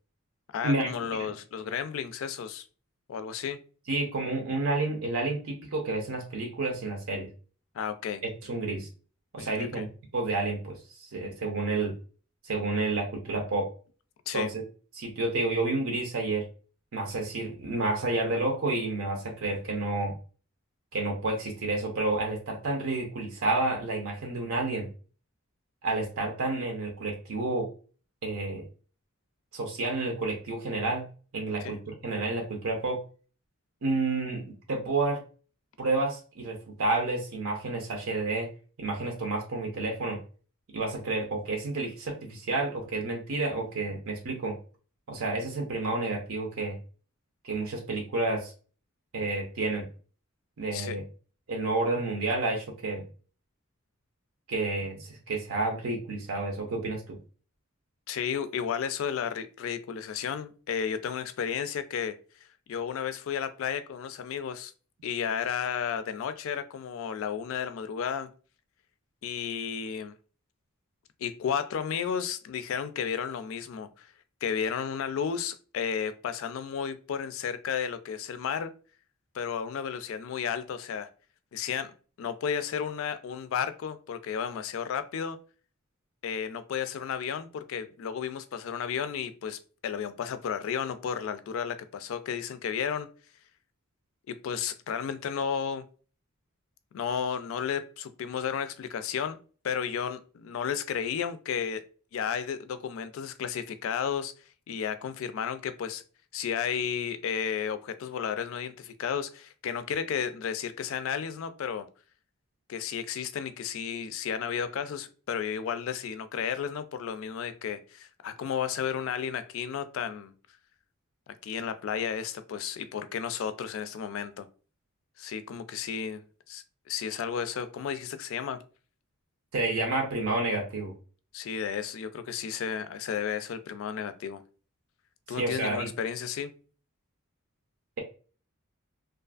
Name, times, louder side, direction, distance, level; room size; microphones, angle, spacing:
voice 1, 0.5-2.6 3.1-3.6 7.7-8.2 9.4-9.8 14.3-14.5 31.6-31.8 50.7-51.0 58.1-62.2 62.7-64.7 65.0-68.3 69.2-70.1 71.2-74.1 74.4-78.7 79.3-81.1 81.5-81.9 82.2-85.4 86.2-93.1 94.3-95.8 96.9-99.4 99.6-101.8 102.1-104.3 104.7-106.0 106.3-111.9 112.7-120.3 121.4-124.5 125.2-128.6 131.3-134.4 135.3-136.5, left 7 dB, 65° left, 0.3 m, -33 dB
voice 2, 3.9-7.3 8.5-8.9 9.3-9.9 10.1-10.8 11.1-11.9 12.4-13.7 14.3-14.5 14.9-16.4 16.9-20.1 20.9-24.9 25.8-27.7 28.2-28.6 29.5-31.1 31.3-33.0 33.8-35.2 35.8-38.5 38.8-40.2 40.7-44.6 45.1-46.8 47.4-48.5 49.1-49.9 50.6-51.0 51.5-53.0 54.5-57.2 129.5-130.9 135.4-135.9, right 2 dB, 70° right, 0.6 m, -30 dB
2.4 x 2.4 x 2.3 m
head